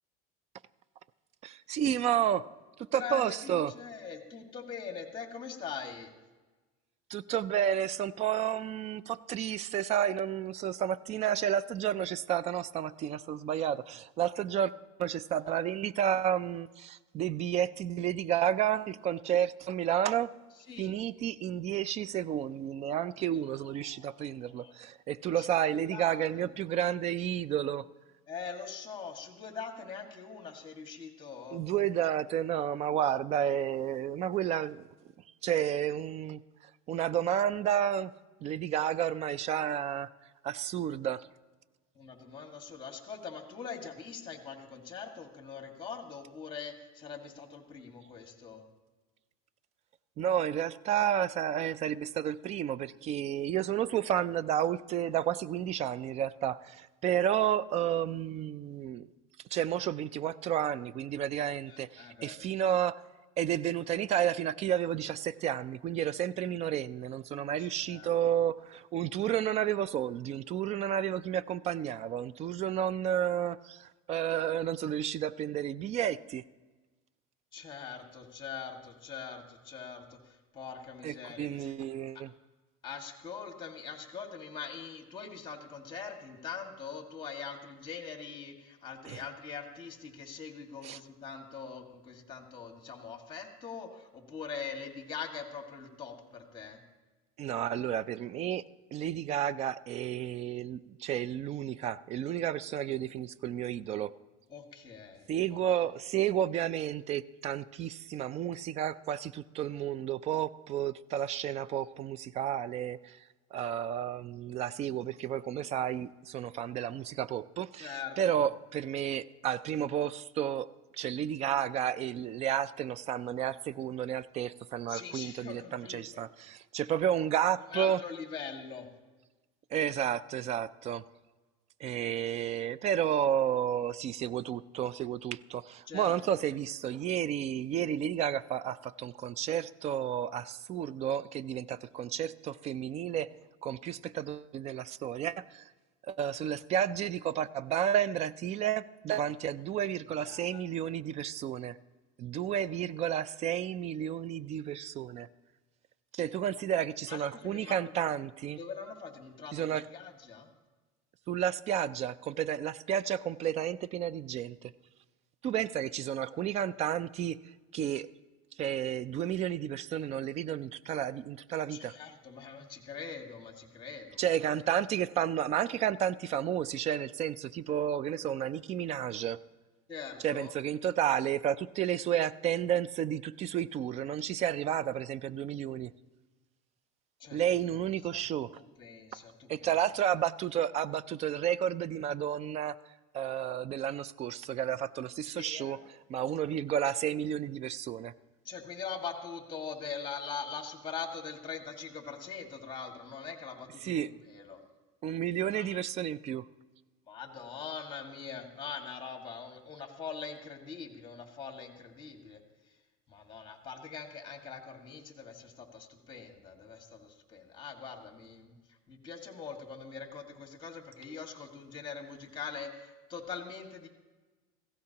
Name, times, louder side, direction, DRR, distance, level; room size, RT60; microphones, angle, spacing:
voice 1, 1.4-2.5 2.9-3.7 7.1-14.7 15.0-20.3 20.8-27.9 31.5-34.8 35.4-36.4 36.9-38.1 38.4-40.1 40.4-41.2 50.2-59.1 59.5-63.0 63.4-76.4 81.0-82.3 89.0-89.2 90.8-91.0 97.4-98.6 98.9-104.1 105.3-113.2 113.5-120.7 121.0-128.0 129.7-131.0 131.8-143.3 143.6-145.7 146.1-151.8 152.2-155.3 156.1-158.6 159.5-159.9 161.3-164.6 165.4-167.4 167.7-168.1 168.6-171.9 174.2-179.4 180.2-185.9 187.3-188.5 189.5-192.7 193.1-195.8 196.1-198.1 203.8-204.1 205.0-206.4, right 10 dB, 35° right, 18 dB, 0.4 m, -31 dB
voice 2, 2.9-6.1 20.7-21.0 23.3-24.7 25.4-26.5 28.3-31.6 42.0-48.6 61.7-62.5 67.6-68.1 77.5-81.7 82.8-96.8 104.5-105.6 117.8-118.4 124.9-126.3 127.7-128.9 135.9-136.2 150.2-151.0 152.5-152.7 157.1-157.7 158.6-160.5 171.7-174.3 179.9-180.5 187.2-187.4 187.6-187.8 188.1-188.2 188.5-189.7 195.3-195.8 198.4-204.6 205.4-205.8 207.1-212.4 212.7-212.8 213.1-218.6 218.9-223.9, left 6 dB, 25° left, 4 dB, 1.8 m, -43 dB
17.5 x 15.5 x 2.9 m, 1.2 s
supercardioid pair, 130°, 19 cm